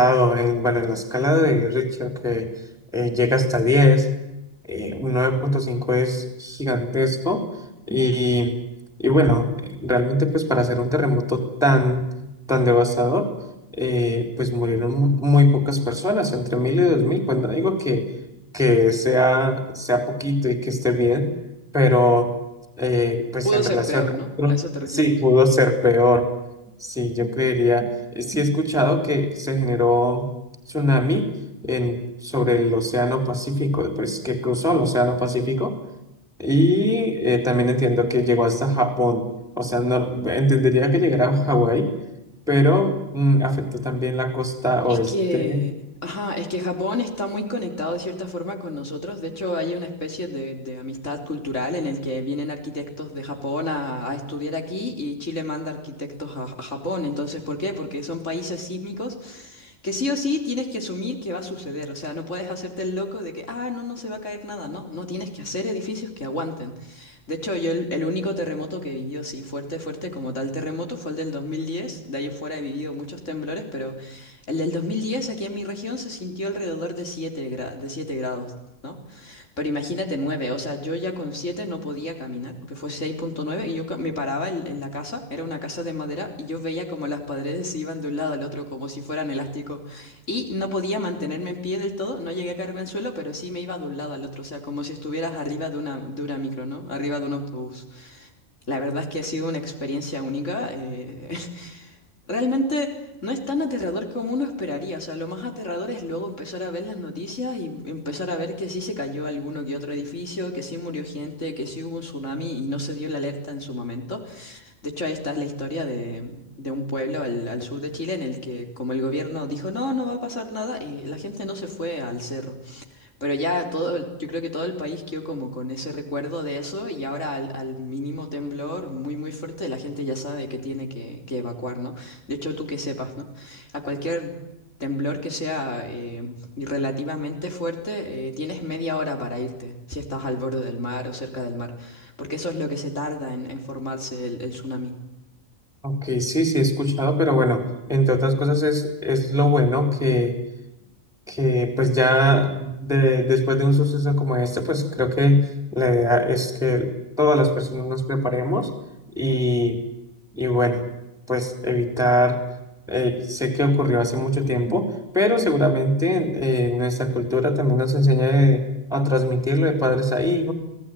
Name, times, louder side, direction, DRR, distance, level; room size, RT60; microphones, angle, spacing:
voice 1, 0.0-2.5 2.9-4.1 4.7-7.4 7.9-8.5 9.0-12.0 12.5-13.3 13.7-18.1 18.5-21.3 21.7-22.3 22.8-24.0 24.4-24.5 24.9-26.3 26.8-30.3 30.7-31.3 31.6-35.7 36.4-39.3 39.6-41.9 42.5-45.6 145.8-150.4 151.3-155.4 155.7-156.9 157.2-158.7 159.2-159.8 160.3-160.8 161.3-162.4 162.9-168.6 168.9-170.5, left 1 dB, ahead, 7 dB, 4.1 m, -20 dB
voice 2, 23.4-25.0 44.8-45.7 46.0-78.5 78.8-98.3 98.7-102.0 102.3-134.3 134.8-144.9, left 1 dB, 65° left, 4 dB, 4.6 m, -29 dB
27.0 x 18.5 x 9.3 m, 0.95 s
omnidirectional pair, 1.4 m